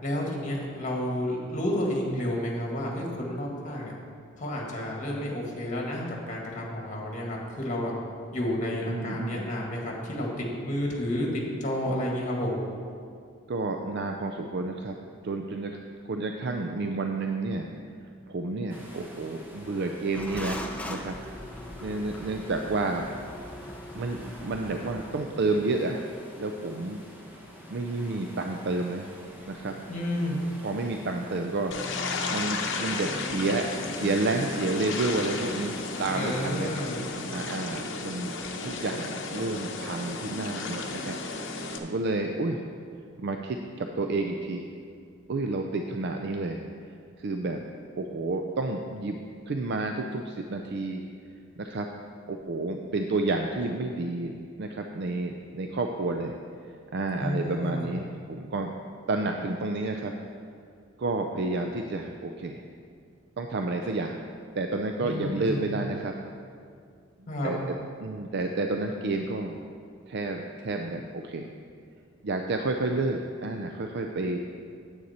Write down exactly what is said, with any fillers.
แล้วทีเนี้ยเรารู้ตัวเองเร็วไหมครับว่าเฮ้ยคนรอบข้างเนี่ยเขาอาจจะเริ่มไม่โอเคแล้วนะกับการกระทำของเราเนี่ยครับคือเราแบบอยู่ในอาการเนี้ยนานไหมครับที่เราติดมือถือติดจออะไรงี้ครับผมก็นานพอสมควรนะครับจนจนกระจนกระทั่งมีวันหนึ่งเนี่ยผมเนี่ยโอ้โฮเบื่อเกมนี้แล้วนะครับเนื่องเนื่องจากว่ามันมันแบบว่าต้องเติมเยอะอะแล้วผมไม่มีตังค์เติมเลยนะครับอืมพอไม่มีตังค์เติมก็มันมันจะเสียเสีย rank เสีย level อะไรพวกนี้ตามไม่ทันเลยอาจนทุกอย่างเริ่มพังพินาศนะครับผมก็เลยอุ๊ยมาคิดกับตัวเองอีกทีอุ๊ยเราติดขนาดนี้เลยคือแบบโอ้โฮต้องหยิบขึ้นมาทุกๆสิบนาทีนะครับโอ้โฮเป็นตัวอย่างที่ไม่ดีนะครับในในครอบครัวเลยอาอะไรประมาณนี้ผมก็ตระหนักถึงตรงนี้นะครับก็พยายามที่จะโอเคต้องทำอะไรสักอย่างแต่ตอนนั้นก็อืยังเลิกไม่ได้มนะครับครับแต่แต่อืมแต่แต่ตอนนั้นเกมก็แทบแทบแบบโอเคอยากจะค่อยๆเลิกอาค่อยๆไป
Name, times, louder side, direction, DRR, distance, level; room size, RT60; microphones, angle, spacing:
voice 1, 0.0-3.9 4.4-7.9 8.3-12.6 29.9-30.4 36.1-37.1 57.1-57.9 65.0-65.7 67.3-67.6, left 1 dB, 40° left, -1 dB, 1.7 m, -31 dB
voice 2, 8.9-9.5 13.5-15.0 15.2-15.8 16.1-17.7 18.3-21.2 21.8-23.1 23.9-26.1 26.4-27.0 27.7-29.1 29.5-29.8 30.6-31.7 32.3-36.7 37.3-38.3 38.6-41.2 41.8-42.6 43.2-44.7 45.3-46.6 47.2-47.6 48.0-49.2 49.5-51.0 51.6-51.9 52.3-56.3 56.9-58.7 59.1-60.1 61.0-62.6 63.4-64.2 64.5-66.2 67.2-69.6 70.1-71.5 72.2-74.4, right 2 dB, 55° right, 4 dB, 0.5 m, -30 dB
sound 1, 18.7-36.7, equal, 10° right, 1.0 m, -47 dB
sound 2, 20.1-25.2, left 1 dB, 5° left, 0.5 m, -40 dB
sound 3, 31.7-41.8, left 3 dB, 60° left, 0.8 m, -33 dB
9.3 x 8.1 x 4.2 m, 2.2 s
head